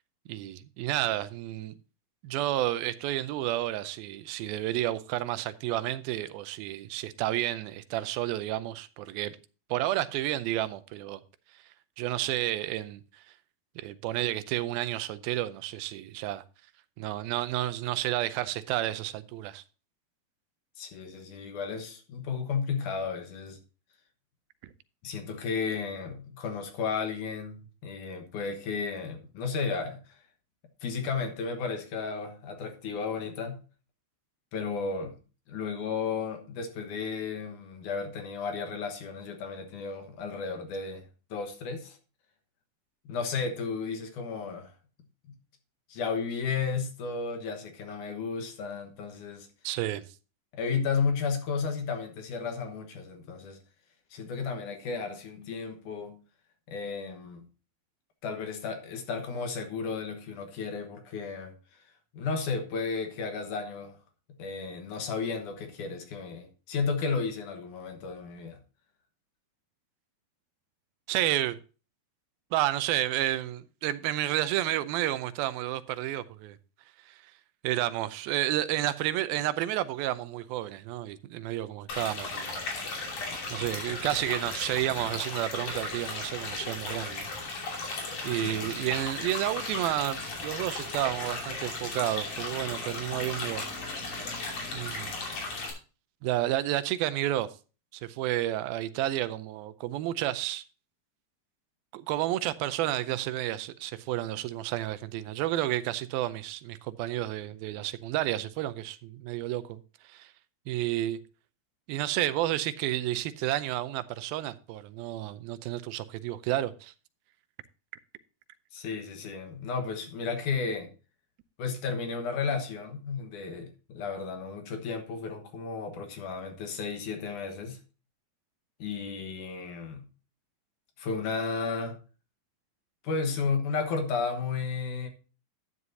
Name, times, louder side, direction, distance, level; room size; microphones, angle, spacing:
voice 1, 0.3-1.7 2.2-9.4 9.7-11.2 12.0-13.0 13.8-16.4 17.0-19.6 49.6-50.1 71.1-71.6 72.5-76.6 77.1-77.2 77.6-82.6 83.5-87.3 88.2-93.7 94.2-94.3 94.7-95.1 96.2-97.5 97.9-100.6 101.9-109.8 110.0-110.3 110.7-111.2 111.9-116.9, right 14 dB, 85° right, 2.5 m, -31 dB
voice 2, 20.8-23.6 25.0-30.0 30.8-33.6 34.5-35.2 35.5-41.0 41.3-42.0 43.1-44.7 45.9-49.5 50.5-53.6 54.1-56.2 56.7-57.4 58.2-61.5 62.1-64.0 64.4-68.6 88.4-88.9 118.7-120.9 121.6-127.8 128.8-130.1 131.0-132.0 133.0-135.1, left 5 dB, 65° left, 2.5 m, -33 dB
sound 1, 81.9-95.7, left 3 dB, 45° left, 3.8 m, -36 dB
12.5 x 9.3 x 2.7 m
omnidirectional pair, 4.2 m